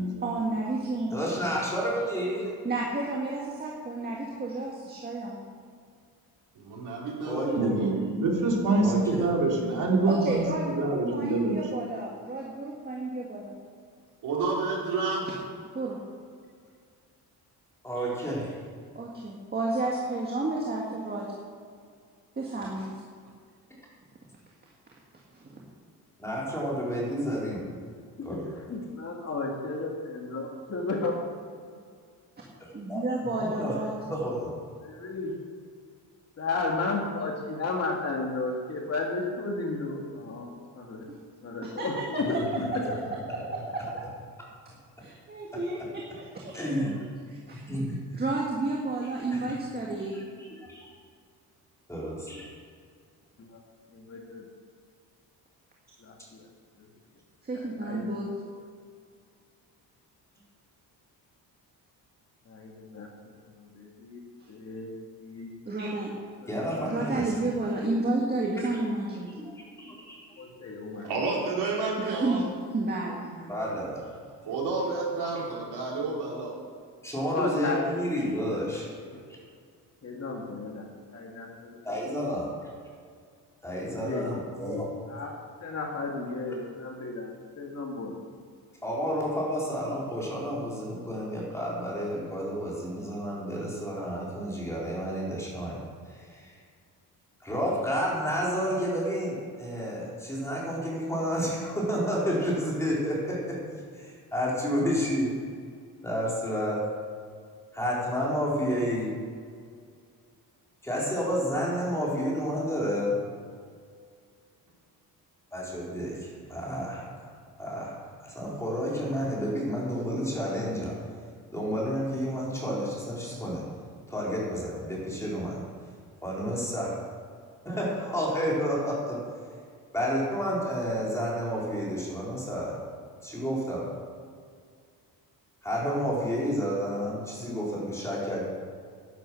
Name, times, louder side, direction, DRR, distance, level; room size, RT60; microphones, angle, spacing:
voice 1, 0.2-1.2 2.6-5.4 10.0-13.5 15.7-16.0 19.0-21.4 22.4-22.9 25.3-25.6 32.7-34.0 41.1-41.2 41.8-41.9 43.7-43.8 45.0-46.6 47.3-47.6 48.1-50.2 57.4-58.3 65.7-66.1 66.9-69.3 72.0-72.4 72.7-73.5, right 2 dB, 25° right, -3 dB, 1.8 m, -31 dB
voice 2, 1.1-2.6 7.3-7.8 8.1-8.2 8.8-9.3 17.8-18.6 26.2-27.7 28.3-28.5 32.9-33.7 34.0-34.5 42.3-42.4 46.5-47.1 47.7-48.2 49.3-49.4 50.4-50.8 51.9-52.5 66.5-67.3 69.0-69.1 69.4-70.4 73.5-74.0 77.0-78.9 81.8-82.5 83.6-84.9 88.8-95.8 96.1-96.5 97.4-105.3 106.0-106.9 107.7-109.1 110.8-113.2 115.5-117.3 117.6-117.9 118.2-121.0 121.5-123.7 124.1-125.6 126.2-126.9 127.6-129.2 129.9-132.8 133.2-133.9 135.6-138.4, equal, 5° left, -5 dB, 4.0 m, -30 dB
voice 3, 6.6-7.9 14.2-15.3 71.0-72.4 74.5-76.6, right 3 dB, 75° right, -4 dB, 4.3 m, -30 dB
voice 4, 7.6-11.6, right 2 dB, 55° right, -1 dB, 3.1 m, -25 dB
voice 5, 28.7-31.2 34.8-35.4 36.4-41.1 41.4-42.9 53.4-53.6 53.9-54.4 56.0-56.4 56.8-56.9 57.5-58.1 62.5-63.1 63.5-64.2 64.5-64.9 65.2-65.5 66.4-67.0 70.4-71.1 77.1-77.9 78.7-78.8 79.1-79.2 80.0-80.8 81.1-82.1 84.0-84.3 84.6-88.2, left 3 dB, 40° left, 0 dB, 2.2 m, -34 dB
11.0 x 10.5 x 7.0 m, 2.1 s
cardioid pair, 150°, 39 cm